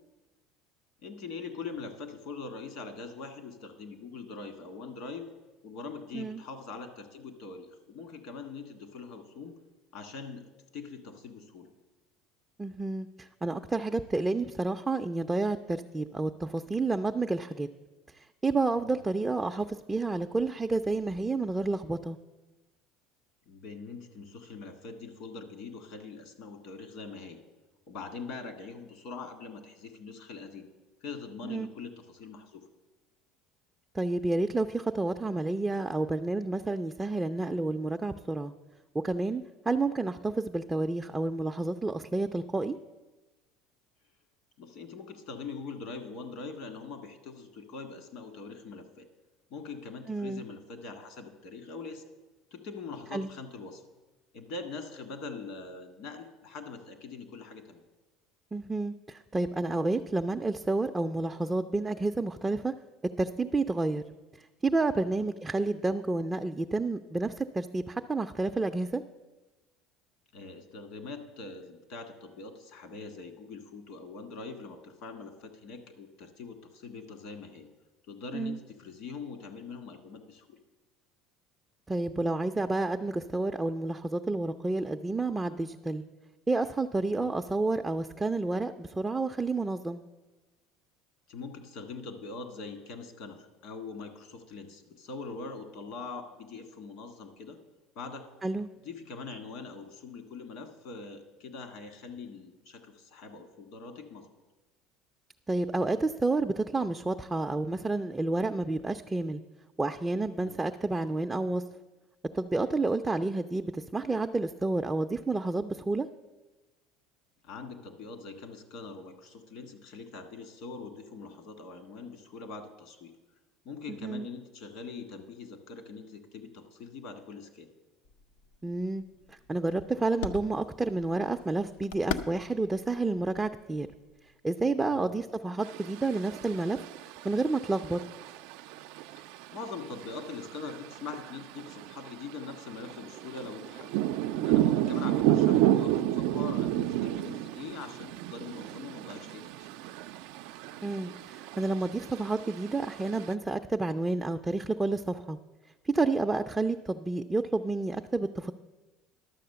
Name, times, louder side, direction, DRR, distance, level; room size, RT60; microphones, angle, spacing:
voice 1, 1.0-5.3 5.6-9.5 9.9-11.7 18.9-19.0 23.5-27.4 27.9-30.7 31.0-32.7 44.6-49.1 49.5-52.0 52.5-53.8 54.3-57.8 65.0-65.2 70.3-77.7 78.1-80.6 87.1-87.3 91.3-97.6 98.0-98.3 98.8-104.3 110.4-110.6 117.4-123.1 123.6-127.7 134.9-135.1 139.5-143.9 144.4-149.7, left 4 dB, 70° left, 6 dB, 1.8 m, -43 dB
voice 2, 12.6-17.7 18.1-22.2 31.4-31.7 33.9-38.5 39.0-42.8 50.1-50.5 53.1-53.3 58.5-62.7 63.2-64.0 64.4-69.0 78.3-78.6 81.9-86.0 86.5-90.0 98.4-98.7 105.5-109.4 109.8-111.6 112.3-116.1 123.9-124.3 128.6-129.0 129.3-133.9 134.4-136.8 137.2-138.0 150.8-155.4 155.8-158.5, right 3 dB, 15° right, 5 dB, 0.4 m, -30 dB
sound 1, 128.0-134.3, left 6 dB, 85° left, 0.6 m, -42 dB
sound 2, 135.6-153.3, right 13 dB, 80° right, 0.4 m, -31 dB
11.5 x 6.9 x 6.8 m, 1.2 s
supercardioid pair, 120°, 0 cm